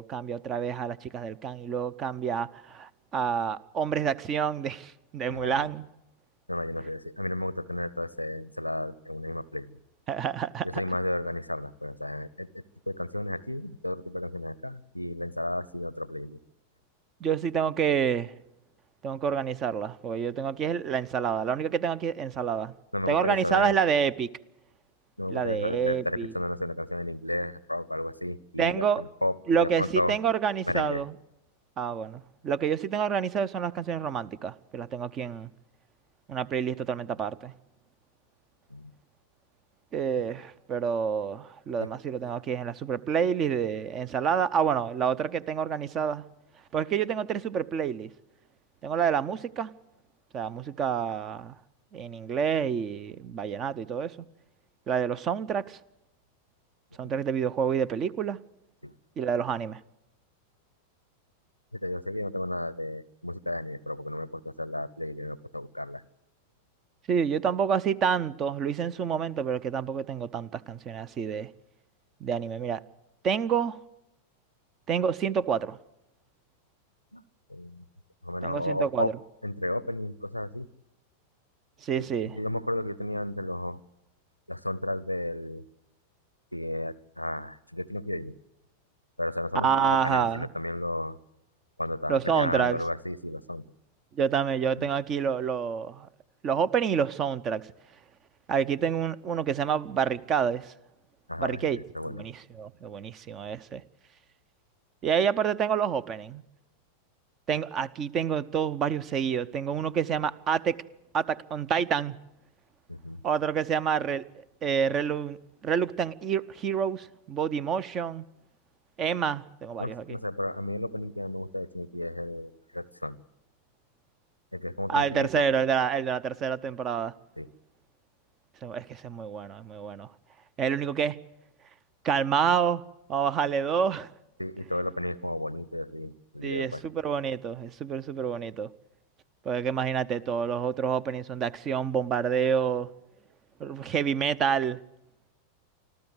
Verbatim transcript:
cambia otra vez a Las chicas del Can y luego cambia a Hombres de Acción de, de Mulan. No, bueno, a mí no me gusta tener toda esa lado en ninguna película. Es más de organizarlo. Este tipo de canciones aquí, todo tipo de canciones acá y pensaba así otro película. Yo sí tengo que, tengo que organizarla, porque yo tengo aquí es la ensalada. La única que tengo aquí es ensalada. No, no, tengo no, organizada no, es la de Epic. No, la de Epic. Tengo, lo que sí tengo organizado. Ah, bueno. Lo que yo sí tengo organizado son las canciones románticas, que las tengo aquí en una playlist totalmente aparte. Eh, pero lo demás sí lo tengo aquí en la super playlist de ensalada. Ah, bueno, la otra que tengo organizada. Pues es que yo tengo tres super playlists. Tengo la de la música, o sea, música en inglés y vallenato y todo eso. La de los soundtracks, soundtracks de videojuegos y de películas. Y la de los animes. Yo sé que no tengo nada de música de anime, pero no me puedo encontrar la playlist, no me puedo buscarla. Sí, yo tampoco así tanto, lo hice en su momento, pero es que tampoco tengo tantas canciones así de, de anime. Mira, tengo, tengo ciento cuatro. No, tengo ciento cuatro. Entre openings y cosas así. Sí, sí. Yo me acuerdo que tenían de los, las soundtracks del... Ah, de Team Fury. Ajá. Los soundtracks. Yo también, yo tengo aquí los, los, los openings y los soundtracks. Aquí tengo un, uno que se llama Barricades. Barricades. Buenísimo, buenísimo ese. Y ahí aparte tengo los openings. Tengo, aquí tengo todos varios seguidos. Tengo uno que se llama Attack, Attack on Titan. Otro que se llama Re, eh, Relu, Reluctant Heroes, Body Motion, Emma. Tengo varios aquí. Ah, el tercero, el de la, el de la tercera temporada. Es que ese es muy bueno, es muy bueno. Es el único que es calmado, vamos a bajarle dos. Sí, es súper bonito, es súper, súper bonito. Porque imagínate, todos los otros openings son de acción, bombardeo, heavy metal.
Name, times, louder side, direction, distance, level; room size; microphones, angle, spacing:
voice 1, 0.0-5.9 10.1-10.8 17.2-18.3 19.0-22.7 23.1-24.3 25.3-26.3 28.6-29.0 29.5-31.1 31.8-35.5 36.3-37.5 39.9-46.2 46.7-48.1 48.8-49.7 50.3-51.5 51.9-54.1 54.9-55.8 57.0-58.4 59.2-59.8 67.1-71.5 72.2-72.8 73.2-73.8 74.9-75.8 78.4-79.1 81.8-82.3 89.6-90.5 92.1-92.8 94.1-96.1 96.4-97.6 98.5-100.7 101.4-101.8 102.1-103.8 105.0-106.4 107.5-110.8 111.1-112.2 113.2-114.2 114.6-115.4 115.6-118.2 119.0-120.2 124.9-127.1 128.6-130.1 130.6-131.2 132.0-132.8 133.1-134.1 136.4-138.7 139.4-142.9 143.6-144.8, right 7 dB, 30° right, 0.7 m, -28 dB
voice 2, 5.3-5.7 6.5-9.8 10.6-16.4 22.9-23.8 25.2-30.2 30.6-31.0 38.7-38.9 41.8-41.9 57.0-57.1 58.8-58.9 61.7-66.0 77.1-77.2 77.5-77.8 78.2-79.1 79.4-80.7 82.0-83.8 84.5-85.6 86.5-88.4 89.2-91.2 91.8-93.6 94.8-94.9 101.3-102.3 112.9-113.2 119.8-123.2 124.5-125.5 127.4-127.5 134.4-136.8, left 1 dB, 90° left, 0.7 m, -33 dB
25.5 x 14.0 x 8.0 m
figure-of-eight pair, 90°, 0 cm